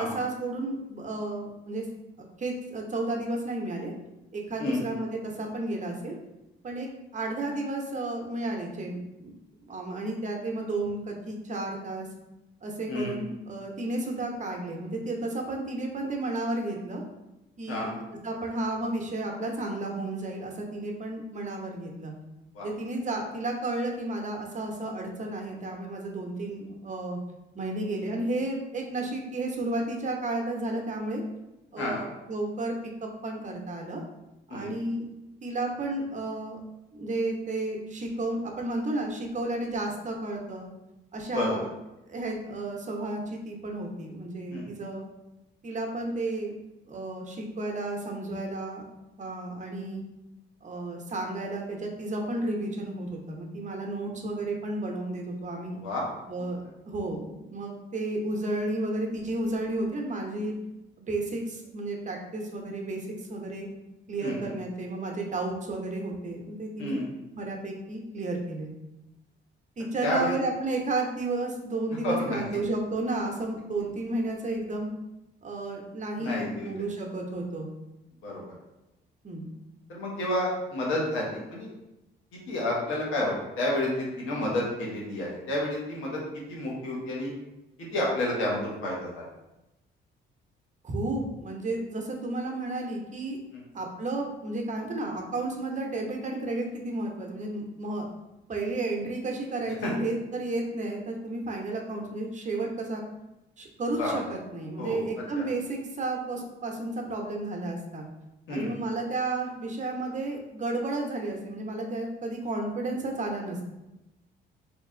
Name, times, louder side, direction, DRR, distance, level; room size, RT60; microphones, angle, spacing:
voice 1, 0.0-1.8 2.4-3.9 4.3-6.2 6.6-6.9 7.1-9.3 9.6-12.1 12.6-17.0 17.6-17.9 18.2-22.1 22.6-27.2 27.5-31.2 31.7-34.0 34.5-35.0 35.4-36.6 36.9-40.7 41.1-41.6 42.1-45.0 45.6-46.5 46.9-48.8 49.2-50.0 50.6-55.8 56.3-60.5 61.0-63.7 64.1-67.0 67.3-68.7 69.8-74.9 75.4-77.7 78.3-78.4 79.2-79.5 90.8-93.4 93.7-98.1 98.5-103.0 103.6-108.0 108.5-113.6, right 2 dB, 40° right, 1 dB, 0.8 m, -32 dB
voice 2, 64.2-64.5 66.8-67.1 70.0-70.3 72.0-72.4 76.2-76.7 78.2-78.4 79.9-81.7 82.5-86.1 86.5-87.3 87.9-89.1 99.8-99.9 104.0-104.1 104.8-105.0 105.3-105.4 108.5-108.7, left 1 dB, 85° left, -4 dB, 1.3 m, -30 dB
3.2 x 2.9 x 3.7 m, 0.95 s
cardioid pair, 90°, 20 cm